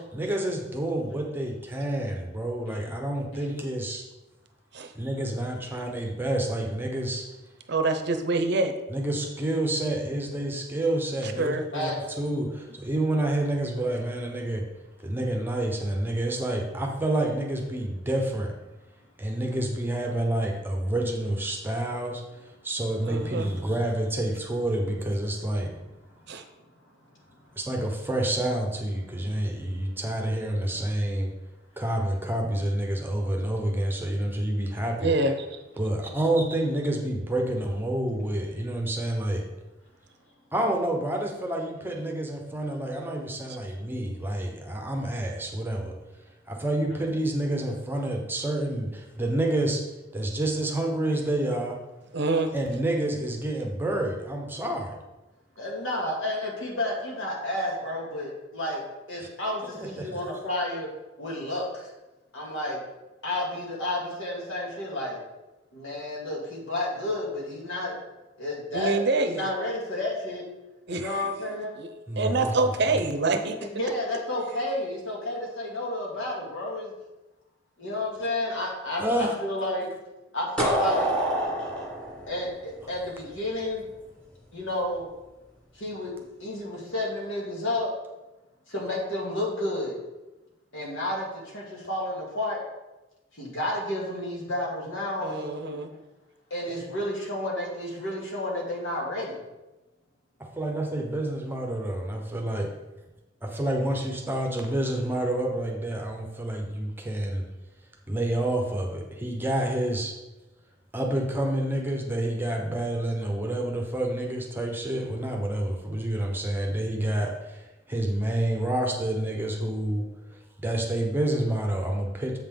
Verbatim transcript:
Niggas is doing what they can, bro. Like, I don't think it's niggas not trying their best. Like, niggas... Oh, that's just where he at. Niggas' skill set is their skill set. Sure. Too. So even when I hear niggas be like, man, the nigga, the nigga nice and the nigga, it's like, I feel like niggas be different and niggas be having like original styles, so it make people gravitate toward it because it's like, it's like a fresh sound to you because you ain't, you, you tired of hearing the same carbon copies of niggas over and over again, so you know what I'm saying, you be happy. Yeah. But I don't think niggas be breaking the mold with, you know what I'm saying? Like, I don't know, bro. I just feel like you put niggas in front of, like, I'm not even saying like me, like, I, I'm ass, whatever. I feel like you put these niggas in front of certain, the niggas that's just as hungry as they are, mm-hmm. and niggas is getting buried. I'm sorry. Nah, and people, you not ass, bro, but, like, if I was to see you on a flyer with Lux, I'm like, I'll be, the, I'll be saying the same shit, like, man, look, he black good, but he not, that, he ain't there. He's not ready for that shit. You know what I'm saying? And that's okay. Like, yeah, that's okay. It's okay to say no to a battle, bro. It's, you know what I'm saying? I, I, uh. I feel like, I feel like at, at the beginning, you know, he was, Easy was setting the niggas up to make them look good. And now that the trench is falling apart, he gotta give them these battles now, mm-hmm. and it's really showing that it's really showing that they're not ready. I feel like that's their business model though, and I feel like I feel like once you start your business model up like that, I don't feel like you can lay off of it. He got his up and coming niggas that he got battling or whatever the fuck niggas type shit. Well, not whatever, but you get what I'm saying. Then he got his main roster niggas who that's their business model. I'm gonna pitch.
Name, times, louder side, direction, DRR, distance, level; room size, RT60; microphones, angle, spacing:
voice 1, 0.0-4.0 4.9-7.3 8.9-11.9 12.2-14.6 15.0-18.5 19.2-25.7 27.6-31.3 31.8-35.1 35.8-39.4 40.5-46.0 46.5-49.9 50.1-51.8 52.5-55.0 59.2-59.3 60.0-60.2 72.1-72.5 79.0-79.3 100.4-102.7 103.4-107.5 108.1-110.2 110.9-120.1 120.3-122.4, right 1 dB, 10° right, 1 dB, 0.8 m, -28 dB
voice 2, 7.7-8.7 11.2-11.6 23.0-23.5 26.3-26.4 35.0-35.6 43.5-43.6 52.1-52.5 68.7-69.5 70.9-71.3 71.8-71.9 72.2-73.6 95.2-95.9, right 3 dB, 60° right, 7 dB, 0.7 m, -26 dB
voice 3, 55.6-60.9 61.2-61.9 62.3-62.8 63.2-65.2 65.7-68.0 68.4-69.0 69.3-70.4 70.9-71.8 73.7-76.9 77.8-79.9 80.3-81.1 82.3-83.9 84.5-85.1 85.7-86.1 86.4-87.9 88.7-90.0 90.7-92.6 93.3-95.9 96.5-99.4, left 1 dB, 75° left, -2 dB, 2.1 m, -31 dB
sound 1, 80.6-83.4, equal, 5° left, 1.2 m, -27 dB
7.6 x 5.4 x 3.8 m, 1.0 s
head